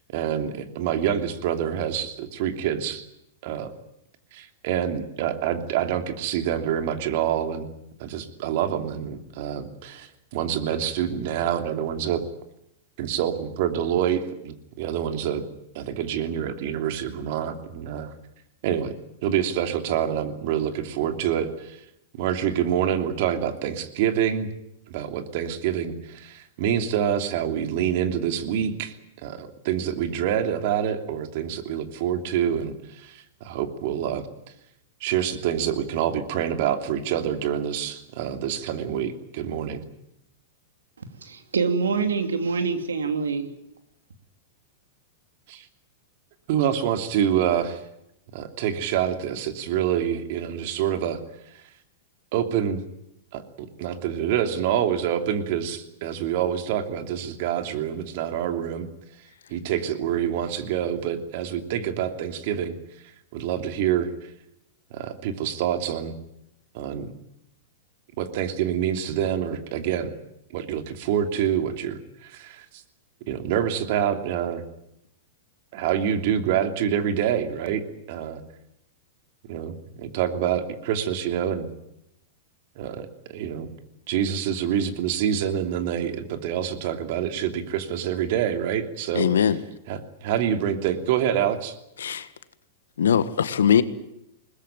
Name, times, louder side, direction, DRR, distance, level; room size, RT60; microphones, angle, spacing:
voice 1, 0.1-3.0 3.4-3.7 4.3-7.7 8.0-12.2 13.0-15.5 15.7-18.1 18.6-18.9 19.2-21.8 22.1-24.5 24.9-28.9 29.2-34.3 35.0-39.8 45.5-45.7 46.5-47.8 48.3-51.2 52.3-52.8 53.3-53.4 53.8-58.9 59.5-62.8 63.3-64.1 64.9-66.2 66.7-67.1 68.2-70.1 70.5-72.6 73.3-74.6 75.7-78.4 79.5-81.7 82.8-83.7 84.1-89.3 89.9-91.8, right 9 dB, 55° right, 6 dB, 3.0 m, -26 dB
voice 2, 41.0-43.5, right 5 dB, 85° right, 7 dB, 2.8 m, -26 dB
voice 3, 89.1-89.6 92.0-92.3 93.0-93.8, left 8 dB, 80° left, 13 dB, 1.5 m, -20 dB
21.5 x 20.0 x 9.2 m, 0.80 s
hypercardioid pair, 115°, 0 cm